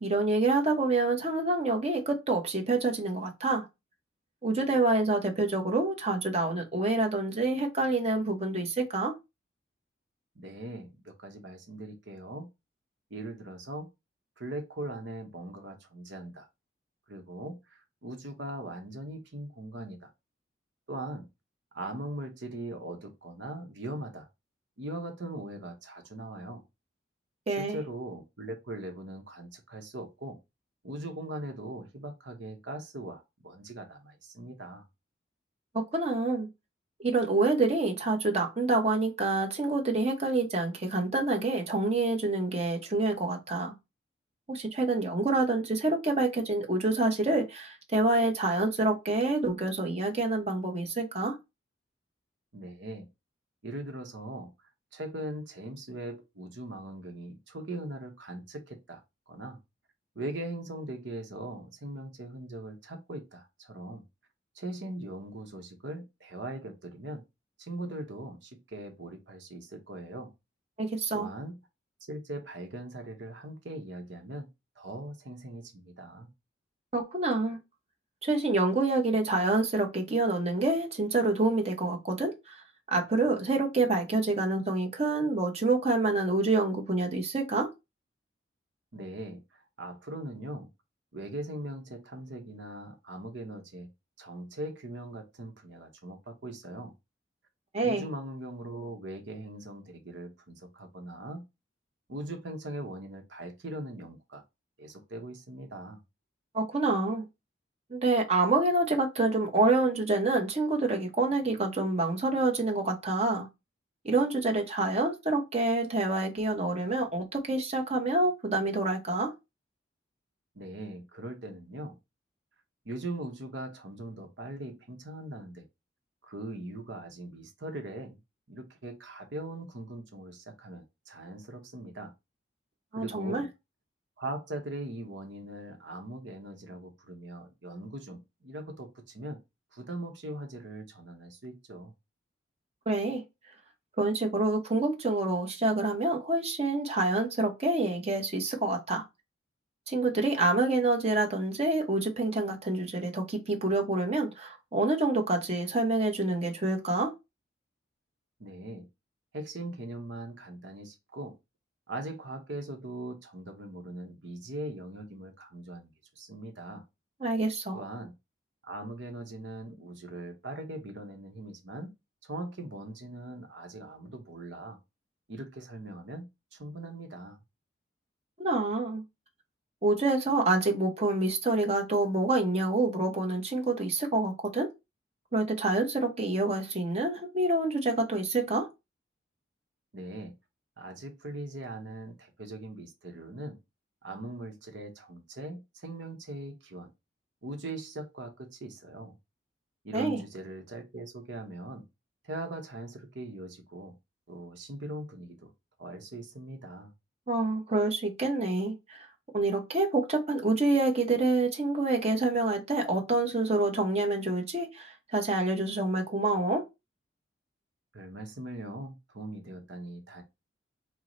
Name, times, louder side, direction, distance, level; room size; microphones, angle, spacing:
voice 1, 0.0-3.7 4.4-9.1 27.5-27.8 35.9-36.5 37.0-43.7 44.5-51.4 70.8-71.3 76.9-77.6 78.2-82.6 82.9-87.7 97.7-98.1 106.5-107.2 107.9-113.5 114.0-119.3 132.9-133.5 142.9-143.2 144.0-149.0 149.9-157.1 167.2-167.8 178.4-179.0 179.8-184.7 185.3-188.7 199.9-200.2 207.3-209.1 209.3-216.6, right 2 dB, 35° right, 0.9 m, -27 dB
voice 2, 10.3-12.5 13.1-13.9 14.4-16.5 17.1-20.1 20.9-21.3 21.7-24.3 24.8-26.6 27.5-30.4 30.8-34.8 52.5-53.1 53.6-54.5 54.9-59.0 59.3-59.6 60.1-64.0 64.5-67.2 67.6-70.3 71.1-71.6 72.1-74.5 74.8-76.3 88.9-90.7 91.1-93.9 94.2-96.9 97.8-101.4 102.1-104.4 104.8-106.0 120.5-122.0 122.8-125.6 126.2-128.2 128.5-132.1 133.0-133.5 134.2-139.4 139.7-141.9 158.4-158.9 159.3-161.4 161.9-165.9 166.2-166.8 167.7-168.1 168.6-171.9 172.2-174.8 175.3-176.3 176.5-177.4 189.9-190.3 190.8-193.6 194.0-196.9 197.4-199.1 199.8-201.9 202.2-203.9 204.3-205.5 205.8-206.9 217.9-220.2, right 1 dB, 70° right, 0.9 m, -40 dB
4.5 x 2.1 x 3.8 m
head